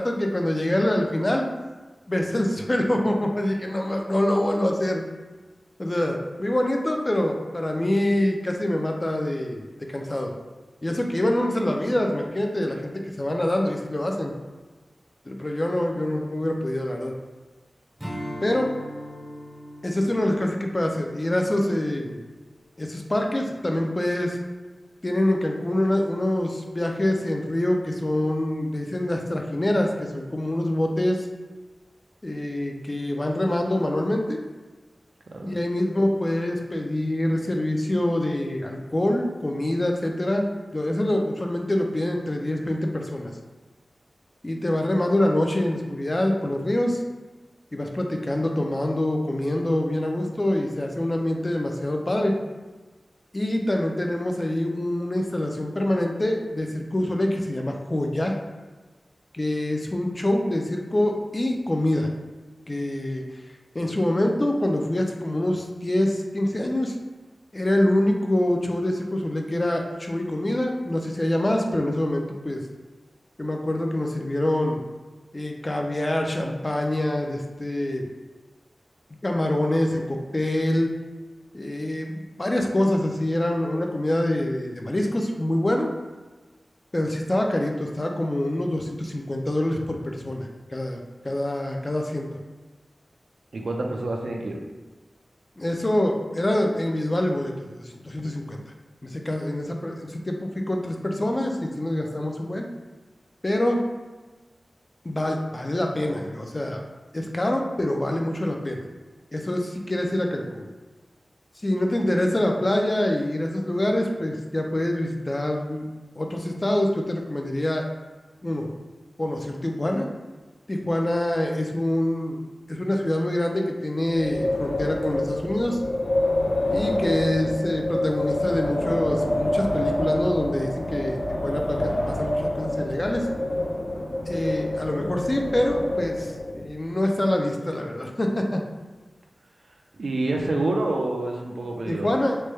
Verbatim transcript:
que cuando llegué al final, besé el suelo, dije, no, no lo vuelvo a hacer. O sea, muy bonito, pero para mí casi me mata de, de cansado. Y eso que iban un salvavidas, imagínate, la gente que se va nadando y si lo hacen. Pero yo no, yo no, no hubiera podido, la verdad. Pero, esa es una de las cosas que puedes hacer. Ir a esos, eh, esos parques, también puedes, tienen en Cancún una, unos viajes en río que son, le dicen las trajineras, que son como unos botes eh, que van remando manualmente. Claro. Y ahí mismo puedes pedir servicio de alcohol, comida, etcétera. Eso lo, usualmente lo piden entre diez a veinte personas. Y te vas remando la noche en oscuridad por los ríos y vas platicando, tomando, comiendo bien a gusto y se hace un ambiente demasiado padre. Y también tenemos ahí una instalación permanente de Circo du Soleil que se llama Joya, que es un show de circo y comida, que en su momento, cuando fui hace como unos diez, quince años, era el único show de Circo du Soleil que era show y comida. No sé si haya más, pero en ese momento pues yo me acuerdo que nos sirvieron eh, caviar, champaña, este, camarones de cóctel, eh, varias cosas así. Era una comida de, de, de mariscos muy buena, pero sí estaba carito, estaba como unos doscientos cincuenta dólares por persona cada, cada, cada asiento. ¿Y cuántas personas tienen que ir? Eso era individual el boleto, doscientos cincuenta. En ese, caso, en, esa, en ese tiempo fui con tres personas y sí nos gastamos un buen. Pero vale, vale la pena, o sea, es caro, pero vale mucho la pena. Eso es si quieres ir a Cancún. Si no te interesa la playa y ir a esos lugares, pues ya puedes visitar otros estados. Yo te recomendaría, uno, conocer Tijuana. Tijuana es, un, es una ciudad muy grande que tiene frontera con Estados Unidos y que es eh, protagonista de muchos, muchas películas, ¿no? Donde dicen que Tijuana pasa muchas cosas ilegales. Eh, a lo mejor sí, pero pues no está a la vista, la verdad. ¿Y es seguro o es un poco peligroso? Tijuana,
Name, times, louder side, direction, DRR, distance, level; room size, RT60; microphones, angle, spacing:
voice 1, 0.0-1.5 2.1-5.0 5.8-10.3 10.8-14.3 15.3-17.1 18.4-18.7 19.8-22.2 22.8-24.4 25.0-31.2 32.2-34.4 35.4-43.3 44.4-47.0 47.7-52.4 53.3-58.4 59.3-62.1 62.7-63.2 63.7-66.9 67.5-72.6 73.4-74.8 75.3-78.1 79.2-80.9 81.5-85.9 86.9-92.3 95.6-98.6 99.0-102.7 103.4-103.8 105.0-106.8 107.1-108.9 109.3-110.7 111.6-115.8 116.2-117.9 118.4-118.7 119.2-120.1 120.7-122.4 122.7-125.8 126.7-133.3 134.3-138.6 141.9-142.4, left 1 dB, 30° left, 2 dB, 0.4 m, -25 dB
Strum, 18.0-22.7, equal, 15° right, 0.6 m, -40 dB
voice 2, 93.5-94.6 140.0-142.1, right 2 dB, 75° right, 0 dB, 0.4 m, -27 dB
Wind, 124.1-136.7, left 1 dB, 70° left, 0.6 m, -27 dB
3.2 x 2.2 x 3.1 m, 1.2 s
wide cardioid pair, 95°, 0 cm